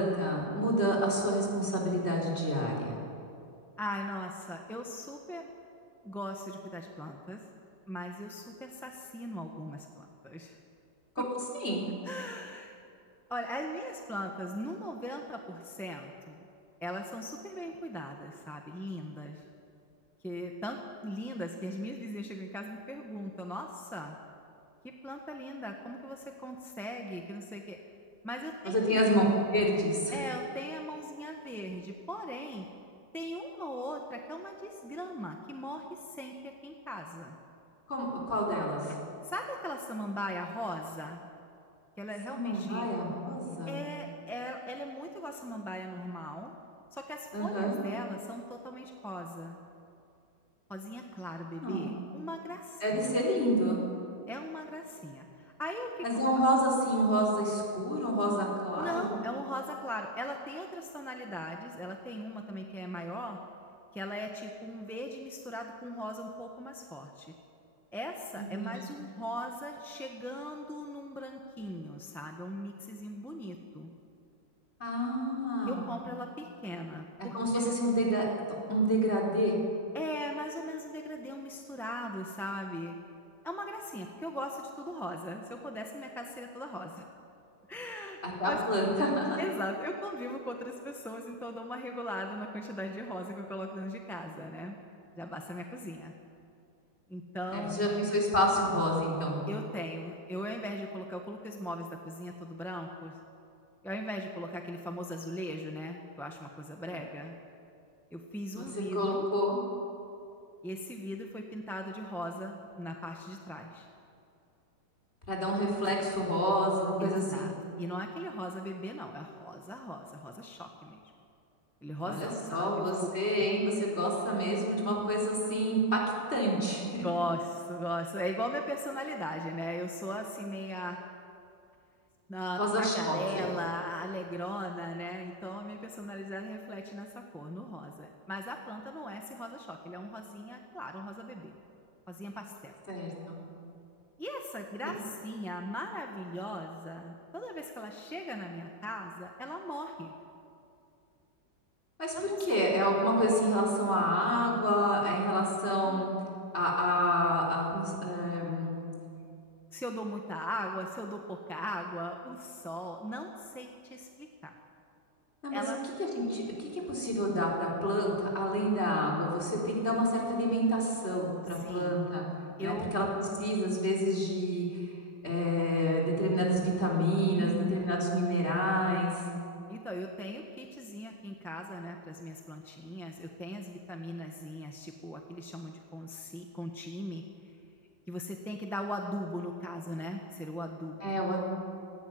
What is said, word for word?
Muda a sua responsabilidade diária? Ai, nossa, eu super gosto de cuidar de plantas, mas eu super assassino algumas plantas. Como assim? Olha, as minhas plantas, no noventa por cento, elas são super bem cuidadas, sabe? Lindas. Que tão lindas que as minhas vizinhas chegam em casa e me perguntam: Nossa, que planta linda, como que você consegue? Que não sei o quê. Mas eu Você tem tenho. as mãos verdes? É, eu tenho a mãozinha verde. Porém, tem uma ou outra que é uma desgrama, que morre sempre aqui em casa. Como, qual delas? Sabe aquela samambaia rosa? Que ela é realmente. Samambaia rosa? É, é- ela é muito igual a samambaia normal, só que as folhas dela Aham. são totalmente rosa. Rosinha claro, bebê. Ah, Uma deve gracinha. ser lindo. É uma gracinha. Aí o que que Mas é um eu. rosa assim, um rosa escuro, um rosa Não, é um claro? rosa claro. Ela tem outras tonalidades. Ela tem uma também que é maior, que ela é tipo um verde misturado com um rosa um pouco mais forte. Essa é mais um Entendi. rosa chegando num branquinho, sabe? É um mixzinho bonito. Eu compro ela Ah, pequena, é como se fosse assim, porque um, degra- um degradê. é mais ou menos um degradê, um misturado, sabe? É uma gracinha, porque eu gosto de tudo rosa. Se eu pudesse, minha casa seria toda rosa. Até a Mas planta. exato, eu convivo com outras pessoas, então eu dou uma regulada na quantidade de rosa que eu coloco dentro de casa, né? Já basta a minha cozinha. É, você já Então, tem seu espaço rosa, eu então. tenho. Eu, ao invés de colocar, eu coloquei os móveis da cozinha todo brancos. E ao invés de colocar aquele famoso azulejo, né? Que eu acho uma coisa brega, eu fiz um Você vidro colocou e esse vidro foi pintado de rosa na parte de trás. para dar um reflexo rosa, uma coisa Exato. E assim. não é aquele rosa bebê, não. É rosa, rosa, rosa choque mesmo. Aquele Olha rosão, só, sabe? você, hein? Você gosta mesmo de uma coisa assim impactante. Gosto, gosto. É igual minha personalidade, né? Eu sou assim, meia na Rosa choque. tagarela, alegrona, né? Então a minha personalidade reflete nessa cor, no rosa. Mas a planta não é esse rosa choque, ele é um rosinha, claro, um rosa bebê. Rosinha pastel. Certo. E essa gracinha maravilhosa, toda vez que ela chega na minha casa, ela morre. Mas Eu por não quê? É sei. alguma coisa assim em relação à água? É em relação a, a, a cons- eh, Se eu dou muita água, se eu dou pouca água, o sol, não sei te explicar. Não, mas o Ela que que a gente, o que que é possível dar para a planta além da água? Você tem que dar uma certa alimentação para a Sim, planta, né? Porque eu ela precisa, às vezes, de eh, determinadas vitaminas, determinados minerais. então, eu tenho kitzinho aqui em casa, né, para as minhas plantinhas. Eu tenho as vitaminazinhas, tipo, aqui eles chamam de consi- Contime, que você tem que dar o adubo, no caso, né? Seria o adubo. É, o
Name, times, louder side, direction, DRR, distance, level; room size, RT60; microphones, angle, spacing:
voice 1, 0.0-3.0 11.2-11.3 11.5-11.8 28.6-29.2 29.5-30.2 37.9-38.8 42.3-43.8 47.3-47.8 51.6-52.0 52.8-53.8 56.0-59.2 68.4-68.7 74.8-75.9 77.3-78.3 78.7-79.6 88.2-89.4 97.5-99.4 108.5-109.6 115.3-117.5 122.0-126.0 126.3-127.1 132.6-133.5 142.9-143.4 144.8-144.9 152.0-156.1 156.5-158.8 165.4-165.6 166.0-172.2 172.6-174.6 175.2-179.1 191.0-191.5, equal, 35° left, -2 dB, 4.8 m, -29 dB
voice 2, 3.8-5.5 6.0-7.4 7.9-10.6 12.0-12.8 13.3-16.5 16.8-19.4 20.2-24.2 25.0-27.8 28.2-29.1 30.1-32.7 33.1-37.4 38.8-39.0 39.2-41.3 42.0-42.9 43.7-46.5 46.9-49.6 50.7-53.2 54.3-55.9 58.8-63.4 63.9-67.3 67.9-73.9 75.6-77.8 79.9-82.9 83.4-87.0 87.7-88.6 89.4-94.8 95.2-96.1 97.1-97.9 99.5-103.2 103.8-107.3 108.1-109.3 110.6-113.9 117.0-121.0 121.8-123.1 123.4-123.5 127.0-131.0 132.3-141.6 142.1-142.8 144.2-150.1 152.1-152.5 152.9-153.0 155.8-156.1 159.7-164.5 165.5-165.8 171.5-172.0 172.6-172.9 177.4-178.0 179.7-187.2 188.1-191.2, equal, ahead, 2 dB, 1.2 m, -39 dB
18.0 x 17.0 x 9.5 m, 2.6 s
omnidirectional pair, 1.9 m